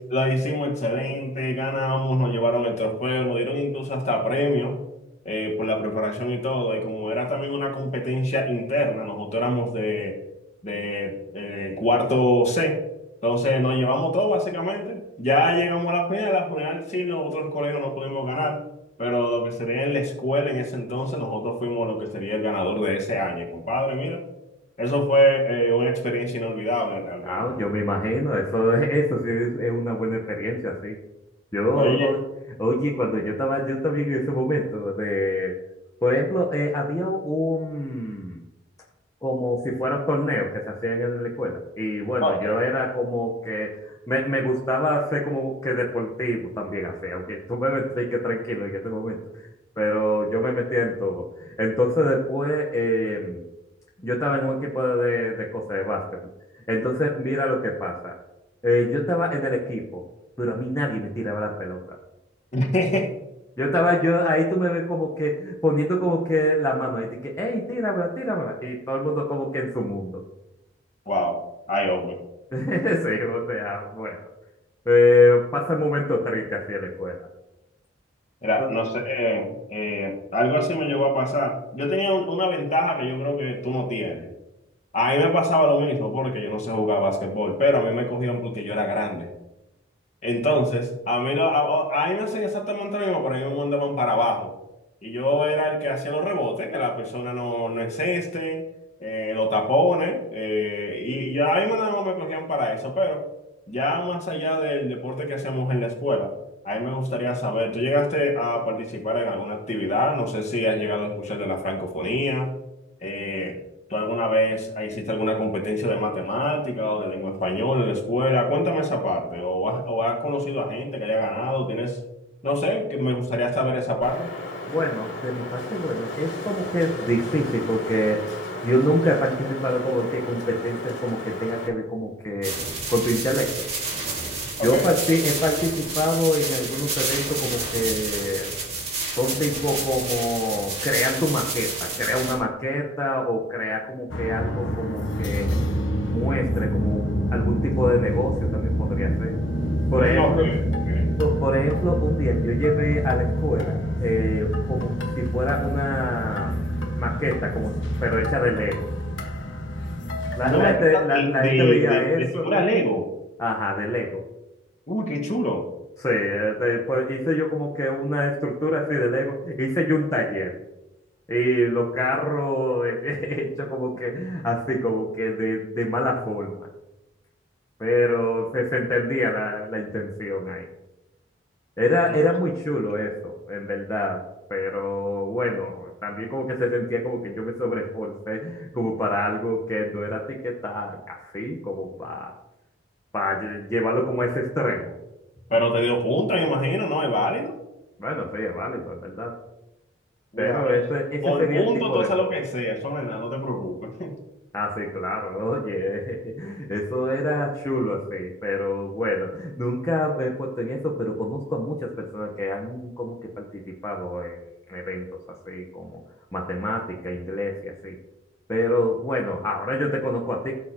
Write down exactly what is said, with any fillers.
La hicimos excelente, ganamos, nos llevaron el trofeo, nos dieron incluso hasta premios eh, por la preparación y todo. Y como era también una competencia interna, nosotros éramos de, de, eh, cuarto C, entonces nos llevamos todo básicamente. Ya llegamos a la final, la final sí, nosotros colegios no pudimos ganar, pero lo que sería en la escuela en ese entonces, nosotros fuimos lo que sería el ganador de ese año. Compadre, mira, eso fue eh, una experiencia inolvidable realmente. Ah, yo me imagino, eso, eso sí es, es una buena experiencia, sí. Yo, Oye, o- oye, cuando yo estaba, yo también en ese momento, de, por ejemplo, eh, había un, como si fueran torneos que se hacían en la escuela. Y bueno, yo ok. era como que me, me gustaba ser como que deportivo también, así, aunque tú me ves que tranquilo en ese momento, pero yo me metía en todo. Entonces después eh, yo estaba en un equipo de, de cosas de básquet. Entonces mira lo que pasa. Eh, yo estaba en el equipo, pero a mí nadie me tiraba la pelota. Yo estaba, yo, ahí tú me ves como que poniendo como que la mano y dije, hey, tíramela, tíramela. Y todo el mundo como que en su mundo. Wow, ay, hombre. Sí, o sea, bueno. Eh, pasa momentos tristes así en la escuela. Mira, no sé, eh, eh, algo así me llegó a pasar. Yo tenía un- una ventaja que yo creo que tú no tienes. A mí me pasaba lo mismo porque yo no sé jugar básquetbol, pero a mí me cogían porque yo era grande. Entonces, a mí, no, a, a mí me hacían exactamente lo mismo, pero a mí me mandaban para abajo. Y yo era el que hacía los rebotes, que la persona no, no es este, eh, los tapones, eh, y ya a mí nada más me cogían para eso. Pero ya más allá del deporte que hacemos en la escuela, a mí me gustaría saber, ¿tú llegaste a participar en alguna actividad? No sé si has llegado a escuchar de la francofonía. Eh, ¿tú alguna vez hiciste alguna competencia de matemática o de lengua española en la escuela? Cuéntame esa parte. ¿O has, o has conocido a gente que haya ganado? ¿Tienes, no sé, que me gustaría saber esa parte? Bueno, de mi parte, bueno, es como que es difícil porque yo nunca he participado como que en competencias como que tenga que ver como que con tu intelecto. Yo Ok. parti- he participado en algunos eventos como que son tipo como crear tu maqueta, crear una maqueta o crear como que algo como que muestre como algún tipo de negocio también podría ser. Por Ok, ejemplo, ok. so, por ejemplo, un día yo llevé a la escuela eh, como si fuera una maqueta, como, pero hecha de Lego. La, Una la gente, maqueta la, de, la gente de, veía de, de eso, figura Lego. ajá, de Lego. Uy, qué chulo. Sí, este, pues hice yo como que una estructura así de Lego, hice yo un taller. Y los carros hechos como que así, como que de, de mala forma. Pero se, se entendía la, la intención ahí. Era, era muy chulo eso, en verdad. Pero bueno, también como que se sentía como que yo me sobreesforcé como para algo que no era etiquetar así, como para para llevarlo como a ese extremo. Pero te dio punta, me imagino, ¿no? Es válido. Bueno, sí, es válido, es verdad. Mira, Pero eso, ese, ese por sería el punto tipo tú de haces lo que cosas. sea, eso no es nada, no te preocupes. Ah, sí, claro, oye, eso era chulo, sí, pero bueno, nunca me he puesto en eso, pero conozco a muchas personas que han como que participado en eventos así como matemática, inglés y así. Pero bueno, ahora yo te conozco a ti.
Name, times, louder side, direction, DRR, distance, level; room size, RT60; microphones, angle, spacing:
voice 1, 0.1-4.8 5.2-10.2 10.6-12.8 13.2-18.6 19.0-24.2 24.8-27.6 31.8-32.1 42.2-42.6 62.5-63.1 71.1-71.4 71.7-72.2 78.4-84.3 84.9-89.3 90.2-94.5 95.0-98.6 99.0-103.2 103.7-106.3 106.6-112.5 113.0-113.6 113.9-122.0 122.4-124.3 134.6-134.9 150.0-151.1 160.4-163.1 164.9-165.7 195.5-197.5 200.3-200.8 201.2-204.1, left 1 dB, 35° left, 1 dB, 1.4 m, -24 dB
voice 2, 27.3-30.9 31.5-32.2 32.6-35.5 36.0-38.4 39.2-49.5 49.8-53.4 54.0-56.0 56.7-58.1 58.6-60.0 60.4-61.8 63.6-70.1 72.5-74.2 74.9-77.1 78.6-78.7 124.7-128.2 128.6-132.5 132.9-133.5 134.6-138.5 139.2-145.6 146.1-147.0 147.3-149.3 149.9-150.4 151.2-157.8 158.0-158.9 160.4-162.4 163.4-164.2 166.0-170.6 171.3-176.5 177.8-180.7 181.8-184.2 184.5-192.3 193.1-194.9 198.0-199.3 200.4-202.3 204.5-214.4 214.7-215.0 215.4-216.0 216.3-217.9 218.5-220.5, left 1 dB, 15° left, -1 dB, 0.9 m, -25 dB
Wind, 124.0-131.7, left 1 dB, 70° left, 2.4 m, -34 dB
sound 1, 132.4-142.4, right 3 dB, 35° right, 2.2 m, -29 dB
sound 2, 144.1-160.7, equal, 90° left, 1.2 m, -26 dB
16.0 x 6.6 x 2.9 m, 0.95 s
head